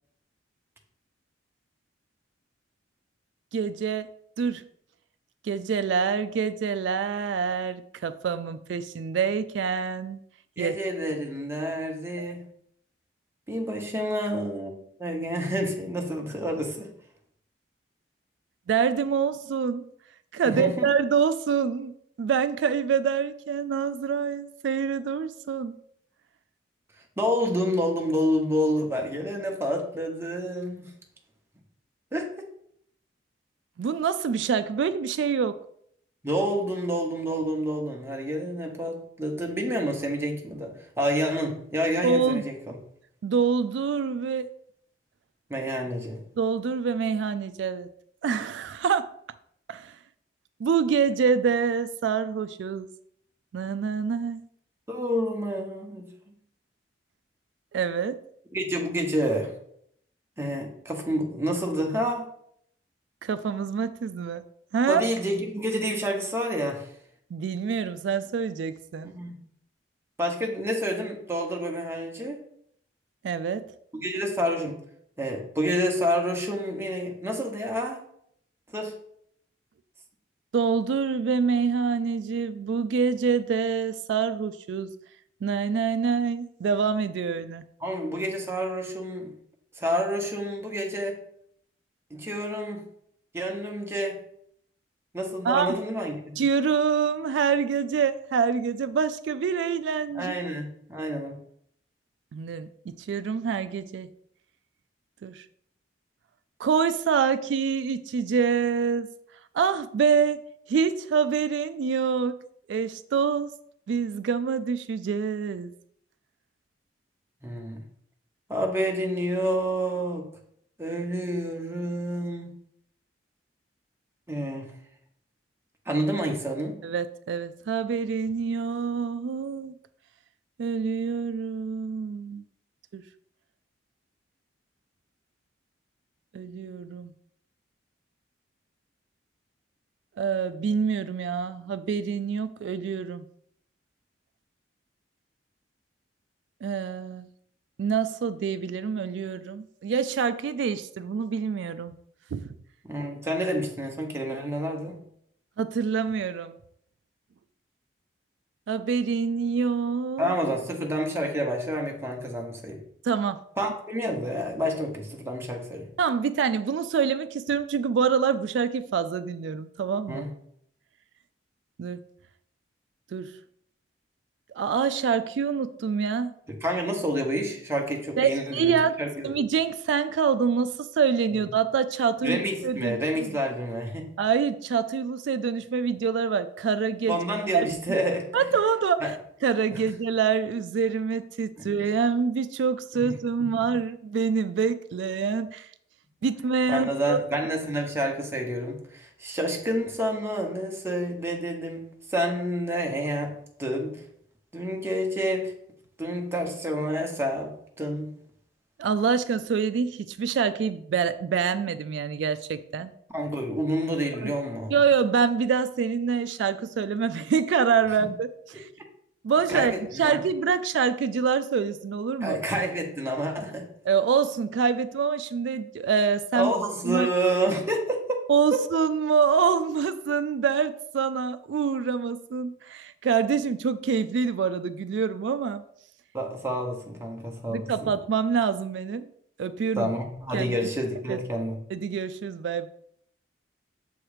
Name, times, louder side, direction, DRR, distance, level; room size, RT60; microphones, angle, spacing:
voice 1, 3.5-4.1 4.4-4.6 5.4-10.2 10.6-10.8 12.2-12.3 18.7-19.9 20.3-21.9 22.2-25.7 33.8-35.6 42.0-42.4 43.2-44.5 46.4-47.9 48.2-49.1 49.7-49.9 50.6-52.9 53.5-54.4 57.7-58.2 63.2-64.4 64.7-65.0 67.3-69.1 73.2-73.6 80.5-84.9 85.4-87.6 95.4-95.8 96.4-100.4 102.3-104.1 105.2-105.5 106.6-109.1 109.5-110.4 110.7-112.4 112.7-113.5 113.9-115.7 126.8-129.7 130.6-132.4 132.9-133.0 136.3-137.1 140.2-143.2 146.6-147.3 147.8-151.9 152.3-152.5 155.6-156.5 158.7-160.3 163.0-163.4 166.0-170.2 171.8-172.0 173.1-173.3 174.5-176.3 178.2-179.0 179.2-183.4 184.2-187.2 187.5-188.0 188.3-189.1 189.4-195.7 196.2-197.2 208.8-212.9 214.2-214.3 214.7-218.7 219.2-222.4 223.9-226.5 226.8-227.1 227.5-227.6 228.3-235.6 237.5-239.1 239.4-239.9 240.3-240.7 241.1-241.2 241.7-242.7, right 6 dB, 80° right, 12 dB, 0.3 m, -26 dB
voice 2, 10.6-12.4 13.5-16.9 20.5-20.9 27.2-30.9 32.1-32.5 36.2-42.8 45.5-46.2 54.9-56.3 58.5-59.5 60.4-62.3 64.9-66.9 69.0-69.4 70.2-72.4 73.9-74.8 75.2-78.0 78.7-78.9 87.8-89.4 89.8-91.2 92.1-92.8 93.3-94.2 95.1-96.4 100.1-101.4 117.4-117.8 118.5-120.3 120.8-122.5 124.3-124.7 125.9-126.8 152.8-155.0 160.2-162.8 163.6-165.9 170.1-170.3 176.5-179.3 181.3-181.4 182.2-184.1 187.1-188.3 189.0-189.1 191.6-191.7 193.0-193.1 196.7-203.3 203.6-204.0 204.5-205.5 206.0-208.1 213.1-214.7 219.5-220.2 222.2-223.6 226.4-228.2 228.5-228.6 236.1-237.9 239.8-241.6, equal, 15° right, 1 dB, 0.9 m, -29 dB
7.1 x 3.0 x 4.8 m, 0.69 s
head